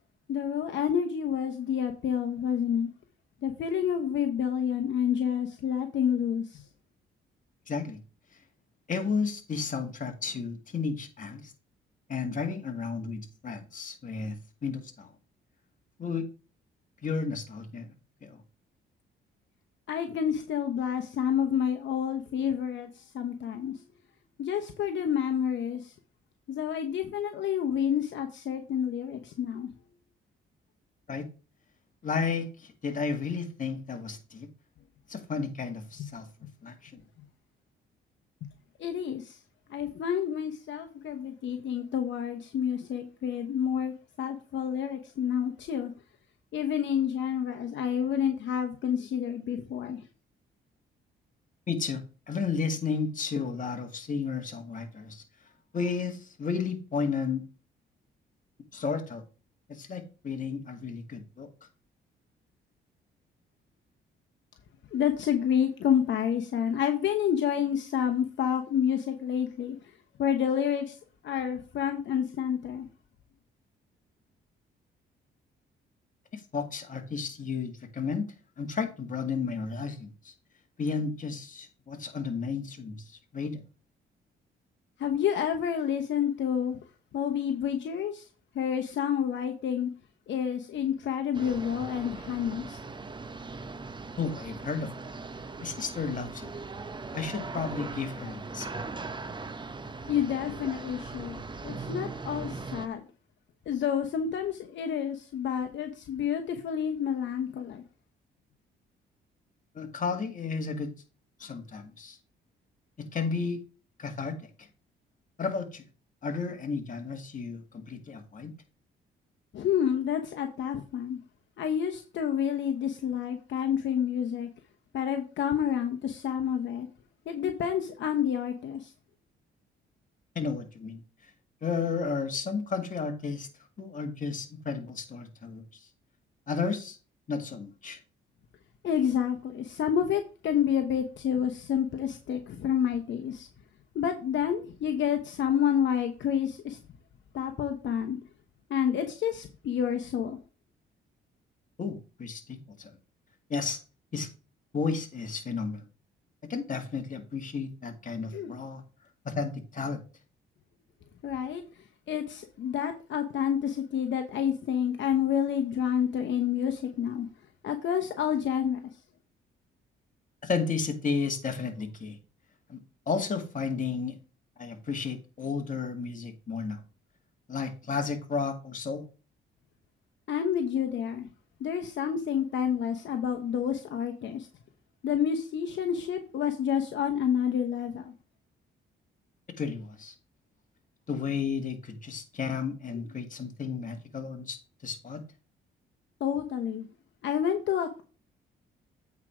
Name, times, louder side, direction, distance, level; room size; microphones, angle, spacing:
voice 1, 0.3-2.9 3.4-6.6 19.9-23.7 24.4-25.9 26.5-29.7 36.0-36.1 36.4-36.5 38.4-38.5 38.8-39.4 39.7-43.9 44.2-45.9 46.5-50.0 64.9-69.8 70.2-71.0 71.2-72.9 85.0-86.8 87.1-88.3 88.5-89.9 90.3-92.8 100.1-103.1 103.7-107.8 119.5-121.2 121.6-124.5 124.9-126.9 127.3-128.9 138.8-143.5 143.9-146.8 147.3-148.2 148.7-150.4 158.3-158.5 161.2-161.6 162.1-167.3 167.6-168.8 180.3-181.3 181.6-184.5 185.0-188.1 196.2-196.9 197.2-198.0, left 9 dB, 70° left, 1.0 m, -29 dB
voice 2, 7.7-8.0 8.9-11.5 12.1-15.1 16.0-16.3 17.0-17.9 18.2-18.4 31.1-31.3 32.0-34.5 35.1-36.3 36.6-37.1 51.7-55.2 55.7-57.5 58.7-59.2 59.7-61.5 76.3-78.3 78.6-80.3 80.8-83.6 94.2-94.9 95.6-96.6 97.1-98.7 109.8-110.9 111.4-112.2 113.0-113.6 114.0-114.7 115.4-115.9 116.2-118.5 130.4-131.3 131.6-133.5 133.8-135.9 136.5-137.0 137.3-138.0 151.8-153.0 153.5-153.8 154.1-154.3 154.7-155.8 156.5-158.8 159.2-160.0 170.4-172.2 172.7-172.8 173.1-174.2 174.6-176.8 177.5-179.1 189.6-190.1 191.1-194.6 194.8-195.2, left 5 dB, 40° left, 1.9 m, -33 dB
sound 1, 91.3-102.9, right 3 dB, 25° right, 0.9 m, -39 dB
8.3 x 4.6 x 5.0 m
cardioid pair, 90°, 20 cm